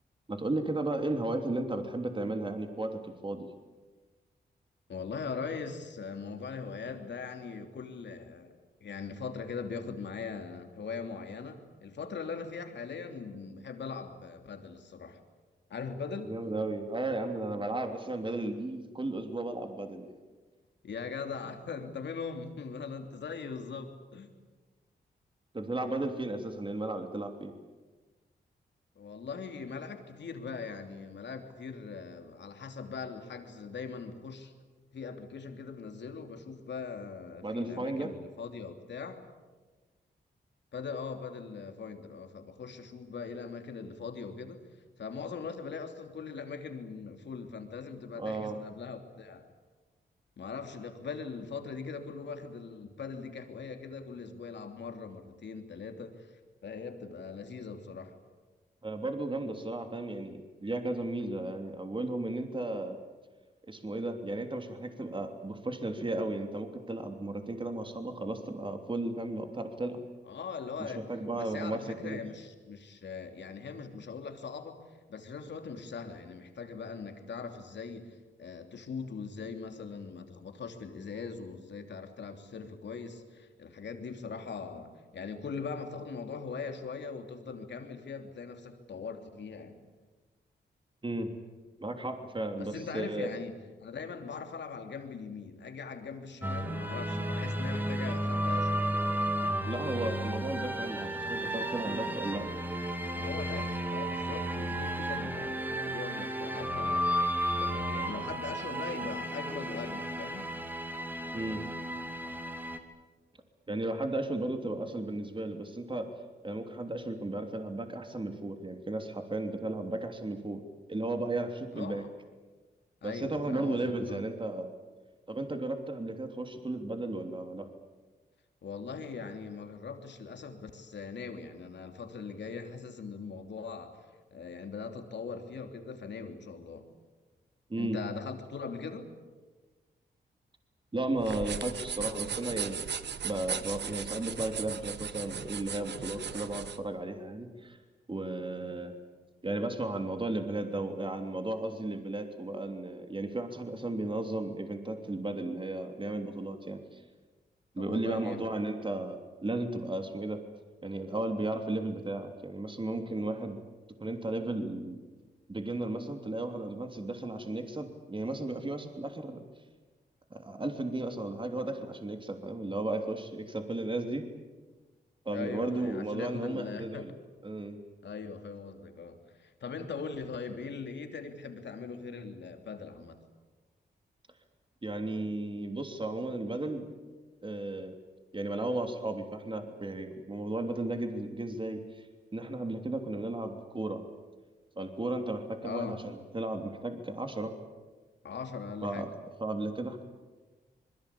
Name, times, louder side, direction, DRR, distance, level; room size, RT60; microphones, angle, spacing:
voice 1, 0.3-3.5 16.3-20.2 25.5-27.5 37.4-38.1 48.1-48.6 58.8-63.0 63.7-70.0 70.8-72.2 91.0-91.3 91.8-93.3 99.6-102.5 111.3-111.6 113.7-116.1 116.4-120.6 120.9-122.0 123.0-124.7 125.3-127.7 137.7-138.0 140.9-143.0 143.2-147.8 148.1-148.9 149.4-157.0 157.7-160.4 160.8-163.6 164.0-165.0 165.5-169.4 170.3-174.3 175.2-177.1 177.4-177.8 184.8-186.8 187.4-187.9 188.3-192.1 192.3-194.0 194.8-197.5 198.8-199.1 199.4-200.0, right 2 dB, 25° right, 5 dB, 3.2 m, -34 dB
voice 2, 4.9-15.2 15.7-16.3 20.8-24.3 28.9-34.5 34.9-39.2 40.7-44.6 45.0-49.5 50.4-58.1 70.3-71.1 71.3-89.8 92.6-98.8 103.1-107.1 107.5-110.5 121.7-122.1 123.0-124.2 128.6-136.9 137.8-139.1 157.8-158.5 175.3-177.1 178.0-183.2 195.6-196.0 198.2-199.1, left 5 dB, 75° left, 5 dB, 3.1 m, -41 dB
sound 1, 96.4-112.8, right 1 dB, 10° right, 2.7 m, -33 dB
sound 2, 141.2-146.8, right 7 dB, 70° right, 1.2 m, -37 dB
26.5 x 22.0 x 8.6 m, 1.3 s
cardioid pair, 70°, 19 cm